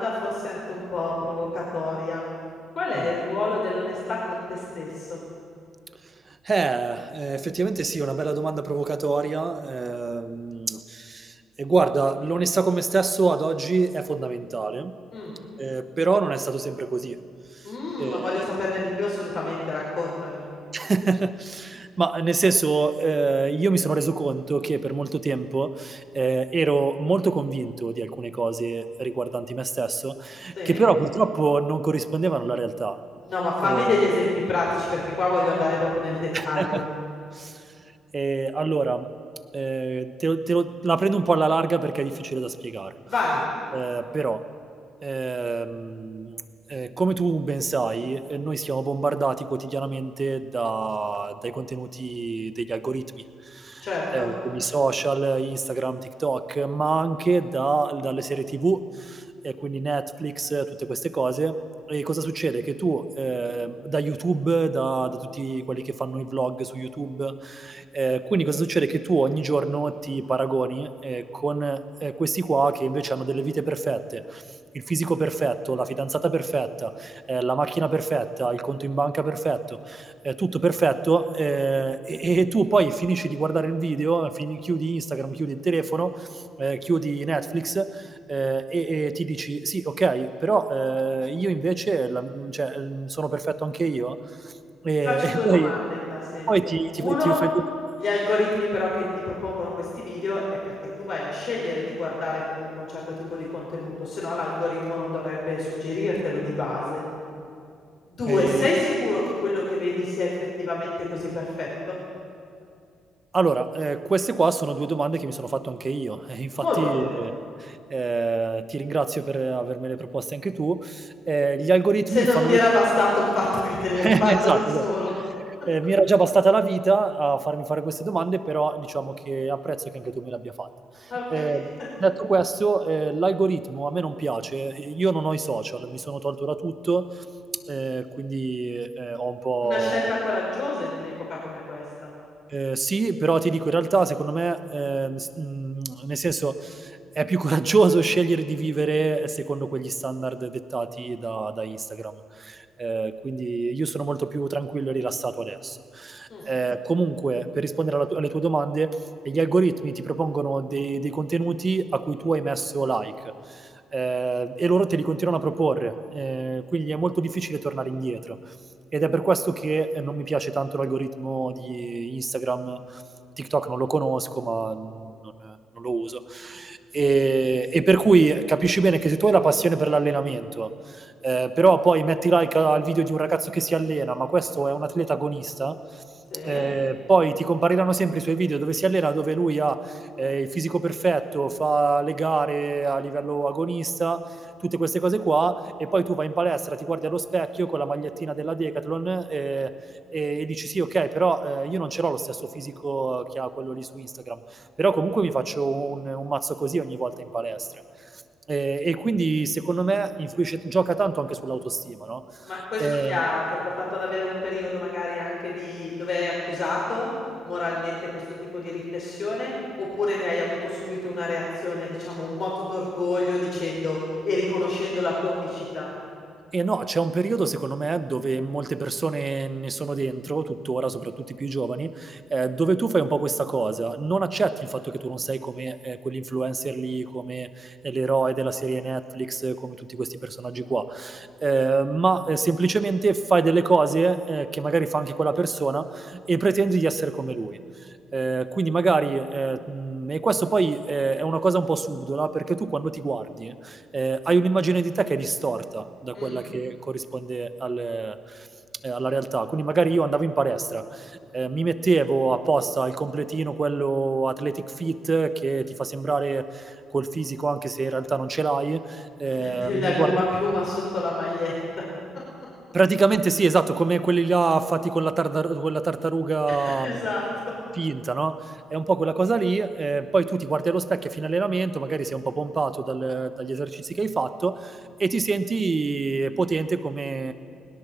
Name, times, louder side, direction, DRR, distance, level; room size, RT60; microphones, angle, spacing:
voice 1, 0.0-2.2 2.7-5.2 15.1-15.3 17.6-20.4 30.6-30.8 33.3-36.8 43.0-43.4 53.8-54.3 95.0-96.5 97.0-97.4 98.0-100.4 101.0-107.0 108.1-112.0 116.6-117.2 122.1-125.1 125.6-125.7 131.1-131.6 139.6-142.1 156.3-156.4 186.3-186.6 212.5-217.1 217.4-218.2 218.5-219.5 219.8-225.9 256.1-256.4 269.4-271.8 276.5-277.5, left 2 dB, 55° left, -4 dB, 5.0 m, -27 dB
voice 2, 6.4-15.0 15.6-17.2 18.0-18.5 20.7-33.0 33.6-34.0 36.3-36.9 37.3-37.6 38.1-39.1 39.5-42.9 43.7-44.4 45.0-46.4 46.7-53.1 53.5-53.9 54.1-61.6 61.9-74.4 74.7-94.2 94.4-94.5 94.8-95.7 96.5-97.5 108.3-108.7 113.3-117.3 117.6-122.6 124.0-124.8 125.1-125.2 125.7-130.7 131.3-137.1 137.7-140.1 142.5-152.1 152.4-159.0 159.2-163.1 163.5-168.5 168.9-173.0 173.4-175.1 175.4-185.8 186.4-194.2 194.6-199.7 200.1-204.4 204.8-207.7 208.5-212.2 212.8-213.2 226.5-247.6 248.1-258.5 258.8-270.2 272.7-277.0 277.7-278.3 278.7-287.3, right 4 dB, 35° right, 11 dB, 1.0 m, -25 dB
20.0 x 18.0 x 7.1 m, 2.3 s
cardioid pair, 90°, 0 cm